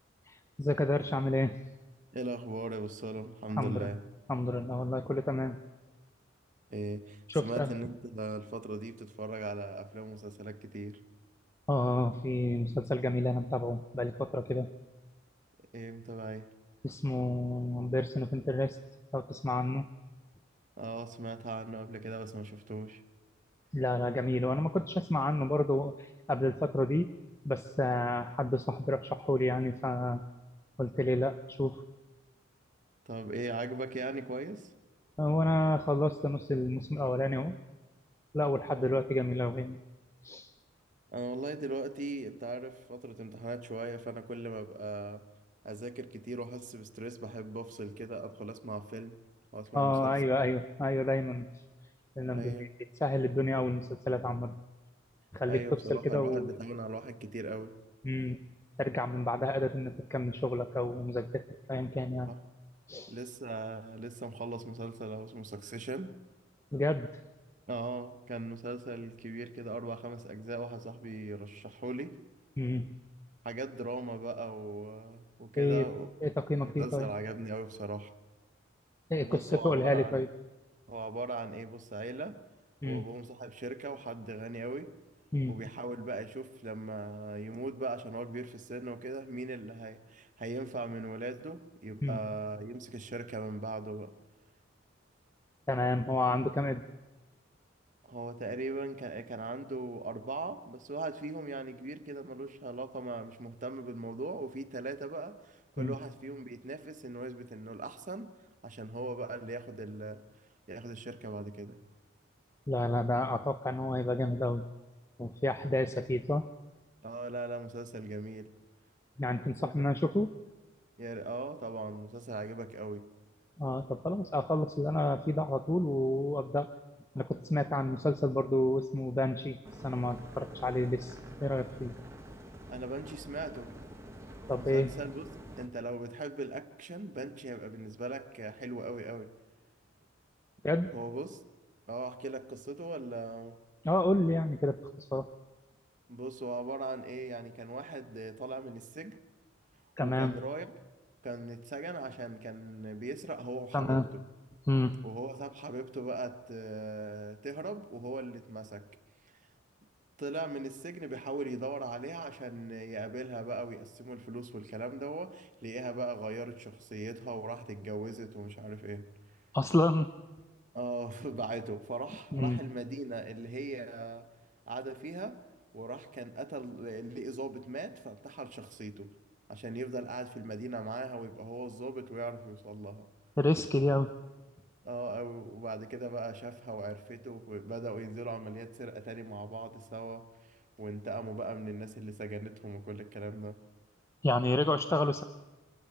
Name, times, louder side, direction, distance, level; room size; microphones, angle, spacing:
voice 1, 0.3-1.6 3.6-3.9 4.3-5.6 7.3-7.7 11.7-14.7 16.8-18.8 19.1-19.9 23.7-27.1 27.4-30.2 30.8-31.8 35.2-37.6 38.3-39.8 40.2-40.5 49.7-51.5 52.2-52.7 53.0-54.5 55.3-56.5 58.0-58.4 58.8-62.3 62.9-63.2 66.7-67.1 72.6-72.9 75.6-75.9 76.2-77.1 79.1-80.3 82.8-83.0 85.3-85.6 92.0-92.2 95.7-96.8 105.8-105.9 112.7-114.6 115.2-116.5 119.2-120.3 123.6-126.7 127.1-131.9 134.5-134.9 140.6-140.9 143.8-145.3 150.0-150.3 153.7-154.1 154.6-155.0 169.5-170.1 172.3-172.6 183.4-184.1 194.2-195.2, left 1 dB, 15° left, 0.6 m, -30 dB
voice 2, 2.1-4.0 6.7-11.0 15.7-16.5 20.8-23.0 27.9-28.0 33.1-34.7 38.7-38.9 41.1-45.3 45.6-49.2 49.5-50.2 52.3-52.7 55.5-57.8 62.3-62.4 63.1-66.2 67.7-72.2 73.4-76.1 76.6-78.1 79.2-80.2 80.9-82.4 82.8-84.9 85.5-94.1 98.1-108.4 108.6-110.2 110.7-111.8 117.0-118.5 119.6-119.7 121.0-123.1 132.7-133.7 134.6-135.2 135.6-139.3 140.9-141.4 141.9-143.6 146.1-149.2 150.0-150.7 151.2-154.2 155.0-158.9 160.2-169.1 170.7-174.3 174.7-175.4 175.7-179.1 179.5-183.1 184.8-190.3 190.8-193.6, right 2 dB, 40° right, 1.0 m, -39 dB
sound 1, 129.6-135.7, equal, 15° right, 1.5 m, -48 dB
25.5 x 12.0 x 8.7 m
head